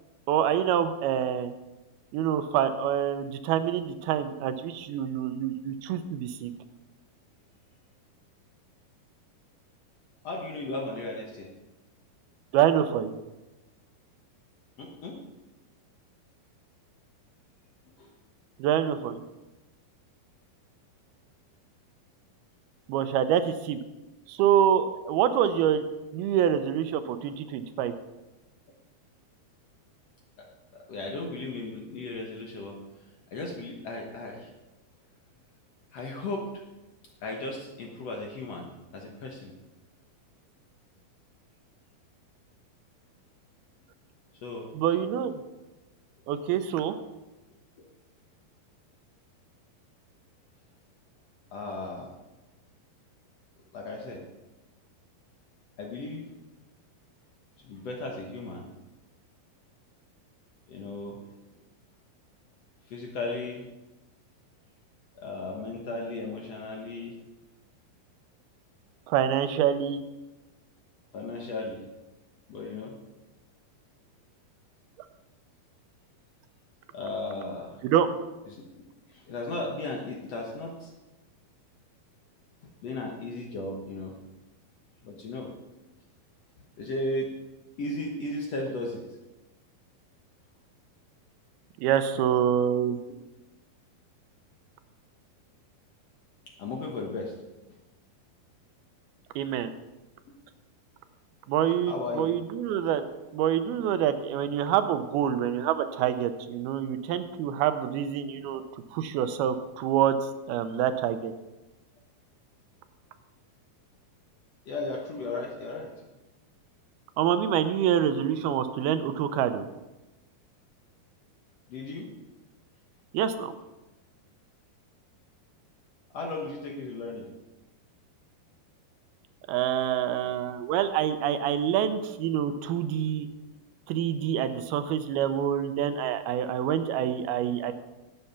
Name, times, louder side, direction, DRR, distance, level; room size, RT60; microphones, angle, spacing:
voice 1, 0.3-1.5 2.1-6.5 12.5-13.1 18.6-19.2 22.9-23.8 24.3-25.8 26.1-27.9 44.7-45.4 46.3-46.9 69.1-70.0 77.8-78.1 91.8-93.0 99.4-99.7 101.5-103.0 103.3-108.6 108.9-110.2 110.5-111.3 117.2-119.7 123.1-123.5 129.5-133.3 133.9-137.7, right 9 dB, 85° right, 10 dB, 2.7 m, -26 dB
voice 2, 10.2-11.5 14.8-15.2 18.0-18.1 30.4-32.8 33.3-34.5 35.9-36.5 37.2-39.5 44.4-44.7 51.5-52.1 53.7-54.2 55.8-56.3 57.6-58.6 60.7-61.2 62.9-63.6 65.2-67.1 71.1-71.8 72.5-73.0 76.9-77.8 78.5-78.6 79.1-80.9 82.8-84.1 85.0-85.5 86.8-87.3 87.8-89.0 92.7-92.8 96.6-97.3 101.8-102.3 114.7-115.9 121.7-122.1 126.1-127.3, left 2 dB, 60° left, 0 dB, 1.8 m, -35 dB
12.0 x 8.4 x 5.8 m, 1.0 s
omnidirectional pair, 4.4 m